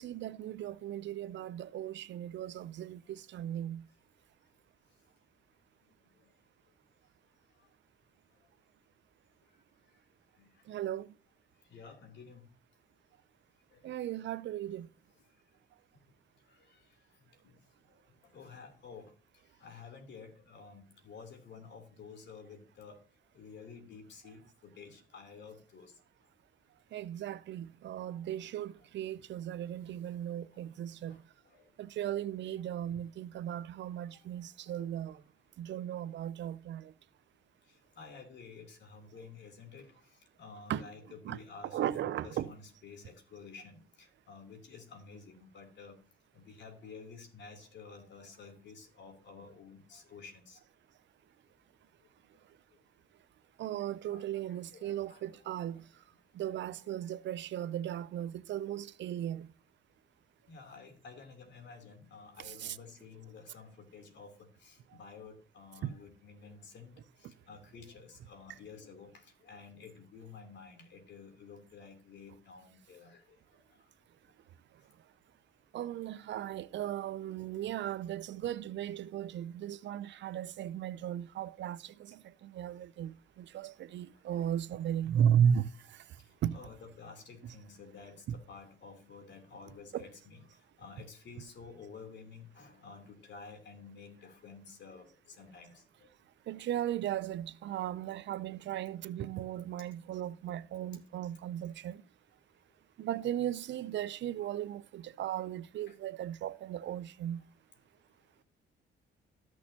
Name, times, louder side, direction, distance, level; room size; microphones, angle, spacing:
voice 1, 0.0-3.9 10.7-11.1 13.8-14.9 26.9-31.2 31.8-35.2 35.6-36.9 40.7-40.8 41.2-41.4 41.6-42.5 53.6-55.9 56.3-59.5 62.4-62.8 65.8-65.9 75.7-86.0 86.4-86.6 87.4-87.5 88.3-88.4 89.9-90.0 96.5-102.0 103.0-107.4, right 10 dB, 65° right, 0.6 m, -36 dB
voice 2, 11.7-12.5 13.7-13.8 15.2-15.3 16.4-16.9 17.4-17.6 18.2-19.1 19.6-23.0 23.3-25.9 28.3-28.4 30.5-30.6 30.9-31.7 33.9-34.0 34.7-34.8 37.7-45.9 46.3-50.6 54.0-55.8 56.5-56.9 60.5-66.9 67.2-73.6 84.3-84.5 86.5-95.9 105.9-106.0, left 5 dB, 65° left, 3.1 m, -52 dB
14.0 x 6.4 x 2.8 m
cardioid pair, 90°, 20 cm